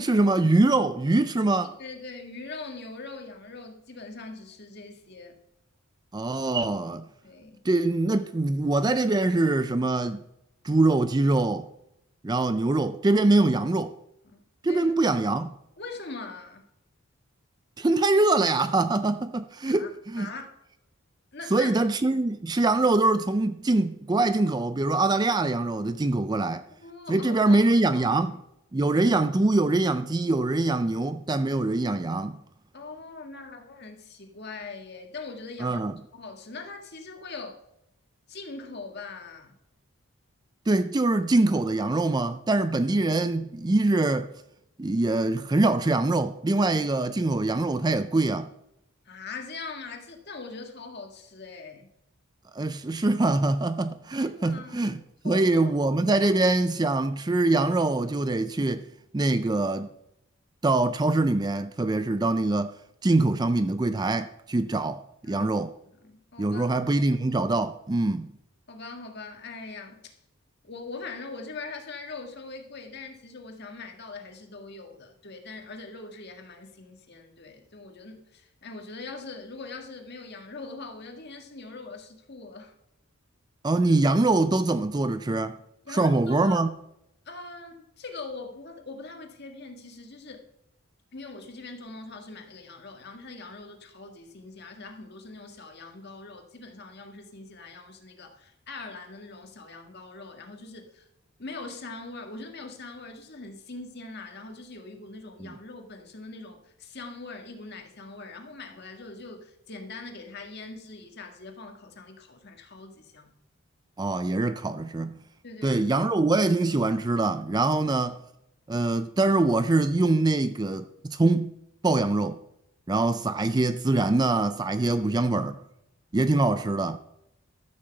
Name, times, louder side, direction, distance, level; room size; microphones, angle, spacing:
voice 1, 0.0-1.7 6.1-7.1 7.6-10.2 10.6-11.7 12.2-14.0 14.6-15.5 17.8-20.3 21.5-26.7 27.1-28.4 28.7-32.4 35.6-35.9 40.7-44.3 44.8-48.5 52.5-55.0 55.2-58.9 59.1-59.9 60.6-62.7 63.0-65.0 65.3-65.7 66.4-68.3 83.6-85.6 85.9-86.7 114.0-115.2 115.6-118.2 118.7-121.5 121.8-122.4 122.9-125.6 126.1-127.0, right 2 dB, 20° right, 0.4 m, -24 dB
voice 2, 1.8-5.4 7.2-7.6 14.2-14.9 15.8-16.6 19.7-19.9 20.2-20.5 21.3-21.8 26.8-27.6 27.9-28.0 32.7-35.8 36.1-37.6 38.3-39.5 49.1-51.9 54.2-55.0 55.2-55.8 65.3-65.5 66.0-66.7 68.7-70.1 70.6-82.7 85.9-86.6 87.3-90.4 91.1-101.1 101.4-113.3 115.4-115.8, left 3 dB, 50° left, 1.7 m, -42 dB
13.5 x 6.2 x 6.9 m
head